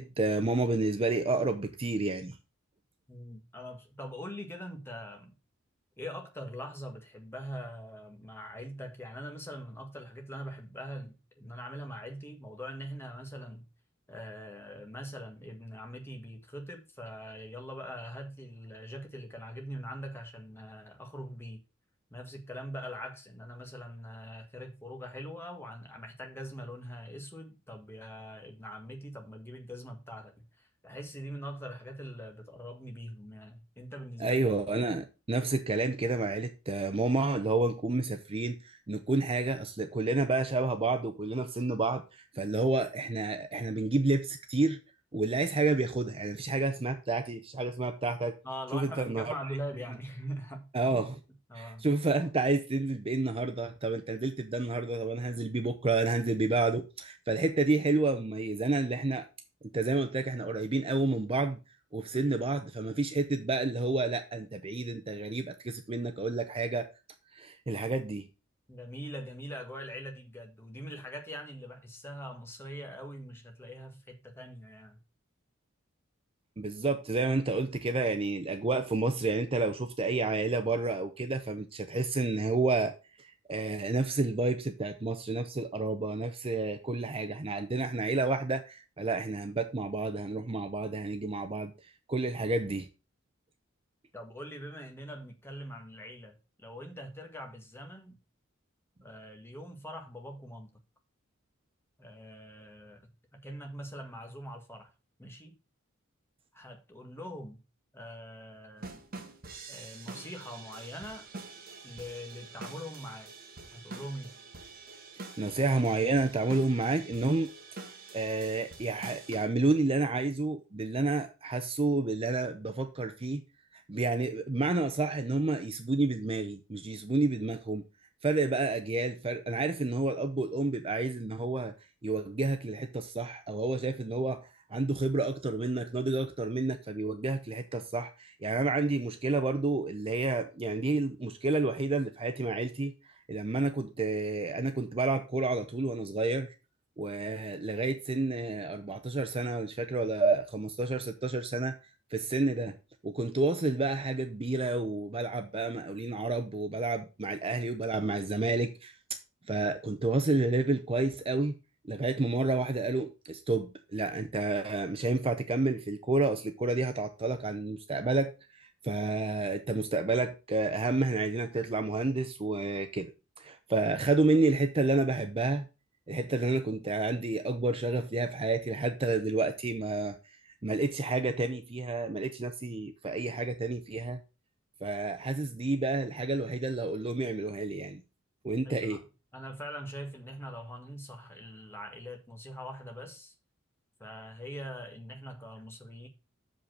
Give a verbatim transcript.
ماما بالنسبة لي أقرب بكتير يعني. مم. انا بس... طب قول لي كده انت، ايه اكتر لحظة بتحبها مع عيلتك؟ يعني انا مثلا من اكتر الحاجات اللي انا بحبها ان انا اعملها مع عيلتي، موضوع ان احنا مثلا آه مثلا ابن عمتي بيتخطب، فيلا بقى هات لي الجاكيت اللي كان عاجبني من عندك عشان آه اخرج بيه. نفس الكلام بقى العكس، ان انا مثلا آه، خارج خروجه حلوه ومحتاج جزمه لونها اسود، طب يا ابن عمتي طب ما تجيب الجزمه بتاعتك. بحس دي من اكتر الحاجات اللي بتقربني بيهم. يعني انت بالنسبه لك؟ ايوه، انا نفس الكلام كده مع عيله آه، ماما، اللي هو نكون مسافرين، نكون حاجه، اصل كلنا بقى شبه بعض وكلنا في سن بعض، فاللي هو احنا احنا بنجيب لبس كتير، واللي عايز حاجه بياخدها، يعني مفيش حاجه اسمها بتاعتي، مفيش حاجه اسمها بتاعتك. اه لو شوف احنا انت في الجامعه النهارده. دولاب يعني. اه. اه. شوف بقى انت عايز تنزل بايه النهارده، طب انت نزلت بده النهارده، طب انا هنزل بيه بكره، انا هنزل بيه بعده. فالحته دي حلوه مميزانا، اللي احنا، انت زي ما قلت لك احنا قريبين قوي من بعض وفي سن بعض، فما فيش حته بقى اللي هو لا انت بعيد، انت غريب، اتكسف منك اقول لك حاجه، الحاجات دي. جميله جميله اجواء العيله دي بجد، ودي من الحاجات يعني اللي بحسها مصريه قوي، مش هتلاقيها في حته تانية يعني. بالظبط زي ما انت قلت كده، يعني الاجواء في مصر، يعني انت لو شفت اي عائله بره او كده فمش هتحس ان هو آه، نفس الفايبس بتاعت مصر، نفس القرابة، نفس آه، كل حاجة. احنا عندنا احنا عيلة واحدة، فلا احنا هنبات مع بعض، هنروح مع بعض، هنيجي مع بعض، كل الحاجات دي. طب قول لي، بما اننا بنتكلم عن العيله، لو انت هترجع بالزمن آه ليوم فرح باباك ومامتك، آه اكنك مثلا معزوم على الفرح ماشي، هتقول لهم آه آه نصيحه معينه ل- لتعاملهم معاك، هتقول لهم ايه؟ نصيحة معينة تعملهم معاك، انهم آه، يح- يعملوا لي اللي انا عايزه، باللي انا حاسه، باللي انا بفكر فيه. يعني بمعنى اصح ان هم يسيبوني بدماغي، مش يسيبوني بدماغهم. فرق بقى اجيال، فرق. انا عارف ان هو الاب والام بيبقى عايز ان هو يوجهك للحته الصح، او هو شايف ان هو عنده خبره اكتر منك، ناضج اكتر منك، فبيوجهك للحته الصح. يعني انا عندي مشكله برضو، اللي هي يعني دي المشكله الوحيده اللي في حياتي مع عيلتي. لما انا كنت انا كنت بلعب كوره على طول وانا صغير، ولغايه سن اربعتاشر سنه، مش فاكر ولا خمستاشر ستاشر سنه، في السن ده. وكنت واصل بقى حاجه كبيره، وبلعب بقى مقاولين عرب، وبلعب مع الاهلي، وبلعب مع الزمالك، فكنت واصل لليفل كويس قوي، لغايه ما مره واحده قالوا ستوب، لا انت مش هينفع تكمل في الكوره، اصل الكوره دي هتعطلك عن مستقبلك، فانت مستقبلك اهم، احنا عايزينك تطلع مهندس وكده. فخدوا مني الحته اللي انا بحبها، الحته اللي انا كنت عندي اكبر شغف ليها في حياتي، حتى دلوقتي ما ما لقيتش حاجه تاني فيها، ما لقيتش نفسي في اي حاجه تاني فيها. فحاسس دي بقى الحاجه الوحيده اللي هقول لهم يعملوها لي يعني. وانت ايوه، ايه؟ انا فعلا شايف ان احنا لو هننصح العائلات نصيحه واحده بس، فهي ان احنا كمصريين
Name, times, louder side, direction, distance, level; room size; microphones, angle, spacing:
voice 1, 0.0-2.4 34.2-44.8 45.1-48.3 48.7-49.3 50.7-51.2 51.5-59.3 59.7-61.6 61.9-66.9 67.3-68.3 76.6-91.7 92.1-92.9 115.4-117.5 118.1-123.4 123.7-127.8 128.2-131.7 132.0-142.9 143.3-146.5 147.0-151.8 152.1-152.7 153.0-159.2 159.5-161.5 161.9-173.1 173.4-175.7 176.1-184.2 184.8-188.0 188.4-189.0, right 3 dB, 30° right, 0.6 m, -30 dB
voice 2, 3.1-5.4 6.0-13.7 14.1-21.6 22.1-34.4 34.8-34.9 48.4-51.2 51.5-51.8 68.7-75.0 94.1-98.2 99.0-100.7 102.0-103.1 103.4-104.9 105.2-105.5 106.5-107.6 107.9-109.0 109.7-111.3 111.8-113.3 113.7-114.4 188.6-189.0 189.3-193.3 194.0-196.1, equal, 10° left, 1.7 m, -43 dB
sound 1, 108.8-119.5, right 3 dB, 45° right, 1.5 m, -46 dB
6.9 x 5.3 x 6.3 m
head